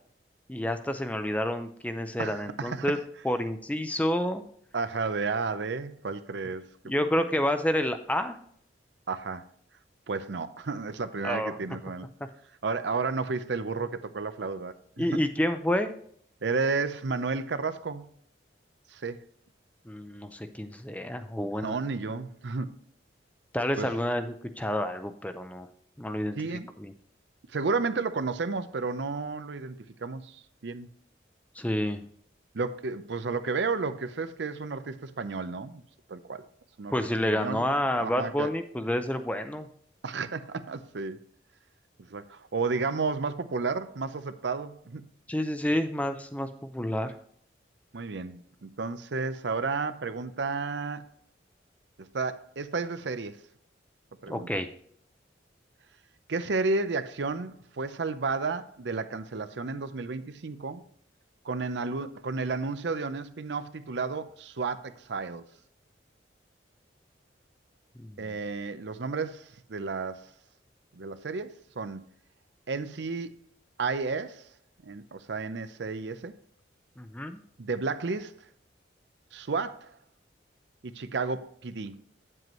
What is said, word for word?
y hasta se me olvidaron quiénes eran. Entonces, por inciso, Ajá, de A a D, ¿cuál crees que yo creo que va a ser el A. Ajá, pues no, es la primera que tienes Oh. mal. Ahora, ahora no fuiste el burro que tocó la flauta. ¿Y, y quién fue? Eres Manuel Carrasco. Sí. Mm, No sé quién sea, o No, bueno, ni yo. tal vez Pues alguna vez he escuchado algo, pero no, no lo identifico sí, bien. seguramente lo conocemos, pero no lo identificamos bien. Sí, Lo que, pues a lo que veo, lo que sé es que es un artista español, ¿no? O sea, tal cual. Es un pues si artista le ganó español. a Bad Ajá, que- Bunny, pues debe ser bueno. sí. Exacto. O digamos, más popular, más aceptado. Sí, sí, sí, más, más popular. Muy bien. Entonces, ahora pregunta. Esta, esta es de series. Esta Ok. pregunta. ¿Qué serie de acción fue salvada de la cancelación en dos mil veinticinco con el, alu- con el anuncio de un spin-off titulado SWAT Exiles? Eh, los nombres de las, de las series son N C I S, en- o sea, N C I S, Ujú. The Blacklist, SWAT y Chicago P D.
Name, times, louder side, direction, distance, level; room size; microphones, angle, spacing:
voice 1, 0.5-3.0 3.2-4.4 6.8-8.4 11.2-11.6 15.0-15.9 19.9-21.7 23.5-25.7 26.0-26.4 26.8-26.9 31.6-32.0 36.9-39.7 45.3-47.1 54.3-54.7 68.0-68.2 77.0-77.4, left 1 dB, 10° left, 0.5 m, -29 dB
voice 2, 2.2-3.0 4.7-7.3 9.1-9.4 10.1-12.1 12.6-15.2 16.4-18.1 18.9-19.2 21.6-22.7 23.8-23.9 26.4-26.7 27.5-30.9 32.5-35.8 36.1-36.5 36.8-36.9 37.3-37.7 38.0-38.5 40.0-41.2 42.1-45.0 47.9-51.1 52.0-53.4 54.2-54.5 56.3-60.8 61.4-65.4 68.2-70.3 70.9-72.1 72.7-73.4 73.8-74.4 74.8-76.3 77.6-78.3 79.3-79.9 80.8-82.0, right 4 dB, 70° right, 0.6 m, -32 dB
9.3 x 7.7 x 3.0 m
head